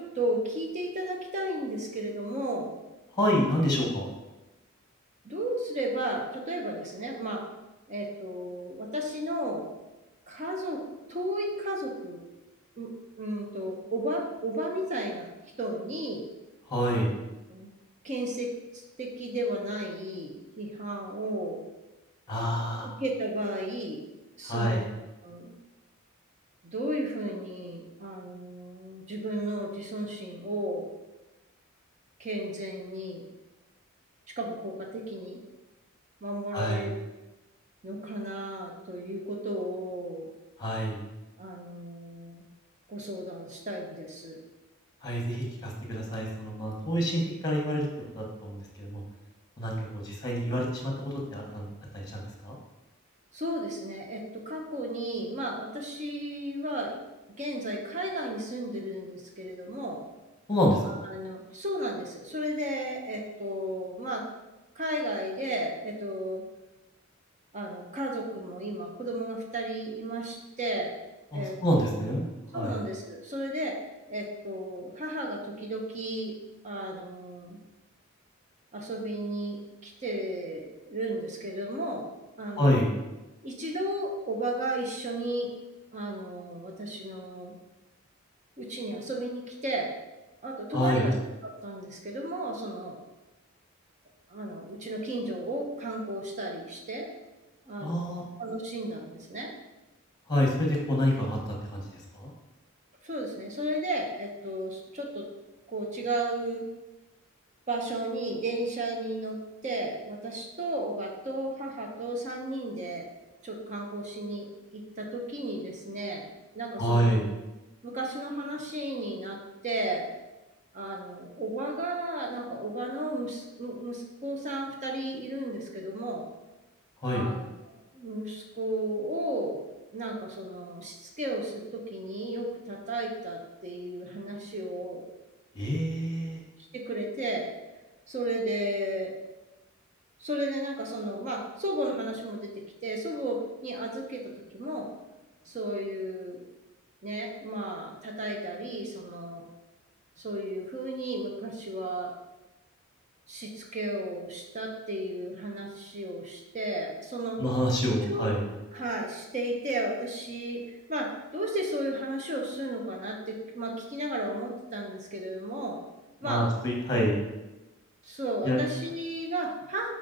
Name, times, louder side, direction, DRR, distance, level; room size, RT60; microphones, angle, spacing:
voice 1, 0.0-2.7 5.2-7.4 7.9-9.7 10.3-10.8 11.1-12.2 12.8-12.9 13.2-15.3 15.6-16.2 16.9-17.1 17.5-17.7 18.0-21.6 22.8-24.0 24.4-24.9 25.2-25.6 26.6-30.9 32.2-33.2 34.4-35.4 36.2-36.9 37.8-40.3 41.4-42.5 42.9-44.4 53.3-57.0 57.4-60.0 60.8-64.2 64.7-66.4 67.5-70.9 71.3-72.0 72.5-73.8 74.1-76.3 76.6-77.6 78.7-82.0 82.4-82.8 83.4-85.5 85.9-87.5 88.6-89.9 90.4-91.1 91.4-93.0 94.3-97.1 97.7-99.5 103.0-105.3 105.7-106.7 107.7-113.1 113.4-116.3 116.5-117.2 117.8-119.4 119.6-120.1 120.7-126.2 127.1-129.6 129.9-135.0 136.7-137.5 138.1-139.1 140.2-142.5 142.8-144.2 144.5-144.9 145.5-146.4 147.0-149.5 150.2-152.1 153.3-157.4 158.1-158.3 158.7-165.8 166.2-166.5 168.0-169.9, right 1 dB, 35° right, 1 dB, 0.9 m, -34 dB
voice 2, 3.1-4.1 16.7-17.1 22.3-22.9 24.4-24.8 36.5-36.8 40.6-41.0 45.0-47.9 48.1-49.0 49.6-51.7 51.9-52.6 60.5-60.8 71.3-72.3 72.5-72.7 82.6-82.9 90.7-91.1 97.8-98.2 100.3-102.3 116.8-117.2 127.0-127.2 135.5-136.4 157.4-158.4 166.2-167.2 168.4-168.6, equal, 20° left, -1 dB, 1.3 m, -27 dB
5.2 x 5.0 x 3.9 m, 1.1 s
head